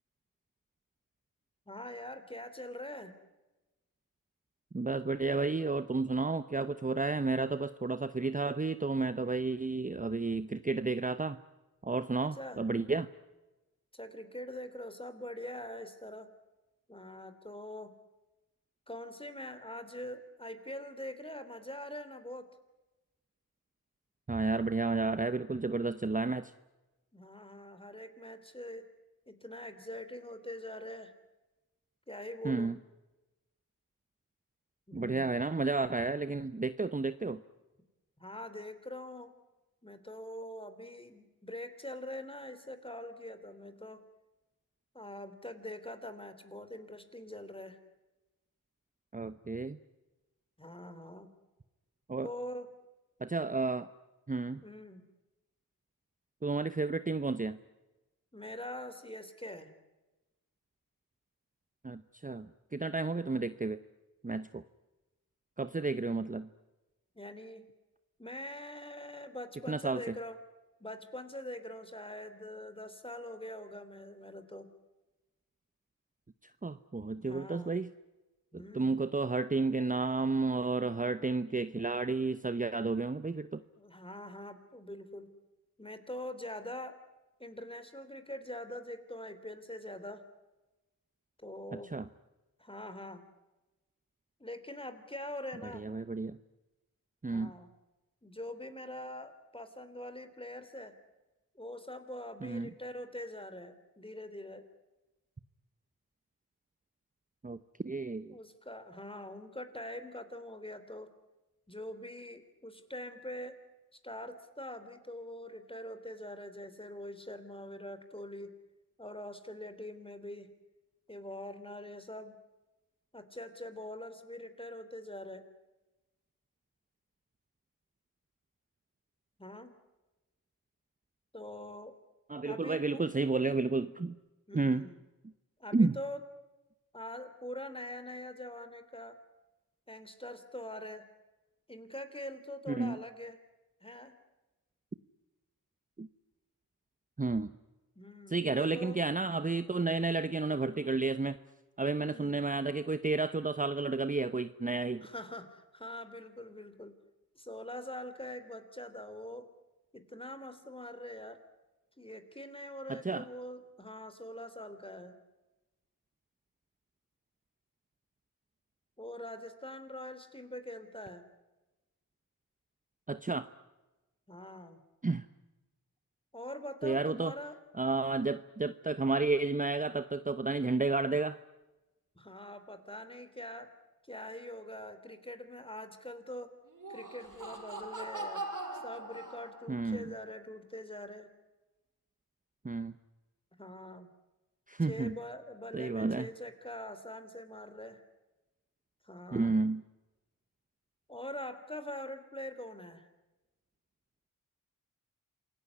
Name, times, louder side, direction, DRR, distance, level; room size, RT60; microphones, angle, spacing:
voice 1, 1.7-3.2 12.3-12.6 13.9-16.3 16.9-18.0 18.9-22.5 27.1-28.9 29.3-31.1 32.1-32.7 34.9-35.4 38.2-39.3 39.8-44.0 44.9-47.8 50.6-51.3 52.2-52.7 54.6-55.1 58.3-59.7 63.2-63.4 67.2-67.7 68.2-70.4 70.8-74.7 77.2-77.8 78.5-79.0 83.8-85.3 85.8-87.0 87.4-90.2 91.4-91.9 92.6-93.3 94.4-95.9 97.3-97.7 98.2-101.0 101.6-104.7 108.3-111.1 111.7-113.6 114.0-118.5 119.0-120.5 121.1-122.4 123.1-125.5 129.4-129.7 131.3-131.9 132.4-133.1 134.5-135.0 135.6-136.2 136.9-139.2 139.9-141.1 141.7-143.4 143.8-144.1 148.0-149.0 152.0-152.4 155.0-157.0 157.4-159.5 159.9-161.4 162.0-165.2 169.0-171.3 174.3-174.8 176.3-177.6 182.2-183.7 184.1-186.5 186.9-188.4 188.8-191.3 193.6-194.1 194.9-198.0 199.0-199.5 201.1-203.1, left 1 dB, 15° left, 10 dB, 3.6 m, -44 dB
voice 2, 4.7-11.4 11.8-13.1 24.3-26.5 32.4-32.8 34.9-37.4 49.1-49.8 52.1-52.3 53.2-53.9 54.3-54.6 56.4-57.6 61.8-63.8 64.2-64.6 65.6-66.5 69.7-70.1 76.4-77.9 78.5-83.6 91.7-92.1 95.7-96.4 97.2-97.5 102.4-102.7 107.4-108.3 132.3-134.2 134.5-134.9 135.7-136.0 142.7-143.0 146.0-146.1 147.2-147.5 148.3-151.4 151.8-155.1 162.9-163.3 173.1-173.5 175.0-175.3 176.8-177.3 177.8-181.4 189.7-190.1 192.6-192.9 194.7-195.2 195.7-196.3 199.3-199.8, right 3 dB, 20° right, 13 dB, 0.8 m, -32 dB
Laughter, 186.7-189.9, right 2 dB, 60° right, 5.5 m, -41 dB
27.5 x 17.5 x 9.7 m, 1.1 s
cardioid pair, 45°, 36 cm